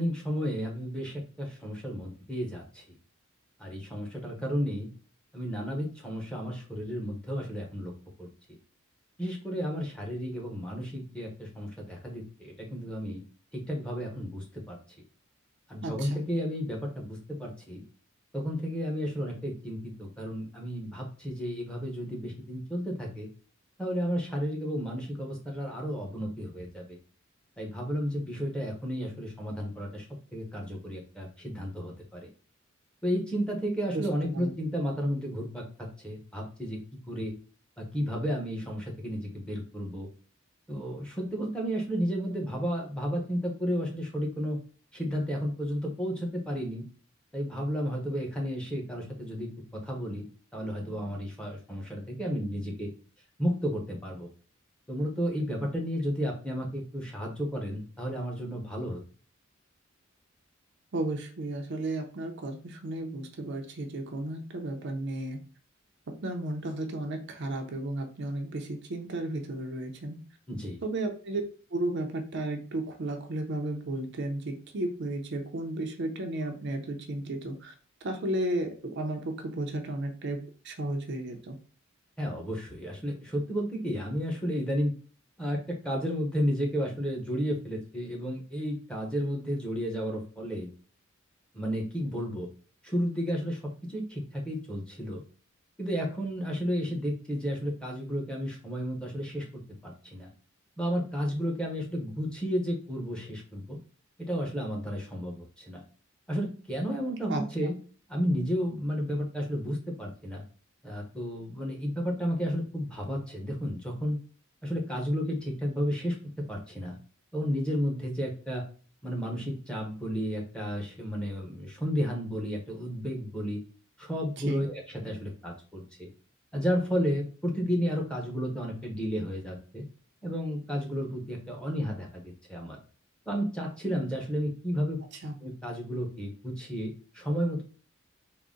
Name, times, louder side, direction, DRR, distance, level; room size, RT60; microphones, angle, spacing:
voice 1, 0.0-3.0 3.6-4.9 5.3-7.9 8.2-8.6 9.2-13.2 13.5-14.8 15.7-17.8 18.3-23.3 23.8-27.0 27.6-30.1 30.3-32.3 33.0-36.8 37.1-37.3 37.8-40.1 40.7-44.6 44.9-46.8 47.3-50.3 50.5-52.9 53.4-54.3 54.9-59.0 70.5-70.8 82.2-84.9 85.4-90.7 91.5-92.5 92.8-95.2 95.8-100.3 100.8-103.8 104.2-105.8 106.3-107.7 108.1-110.4 110.8-114.2 114.6-117.0 117.3-118.6 119.0-123.6 124.0-126.1 126.5-129.8 130.2-132.8 133.3-135.0 135.4-137.6, equal, 5° left, 0 dB, 0.8 m, -32 dB
voice 2, 15.8-16.3 33.9-34.0 34.3-34.5 60.9-65.4 66.1-70.2 70.8-71.4 71.7-77.7 78.0-81.6 107.3-107.4 124.4-124.6 135.2-135.3, right 1 dB, 60° right, 4 dB, 0.6 m, -33 dB
3.8 x 2.1 x 3.6 m, 0.39 s
head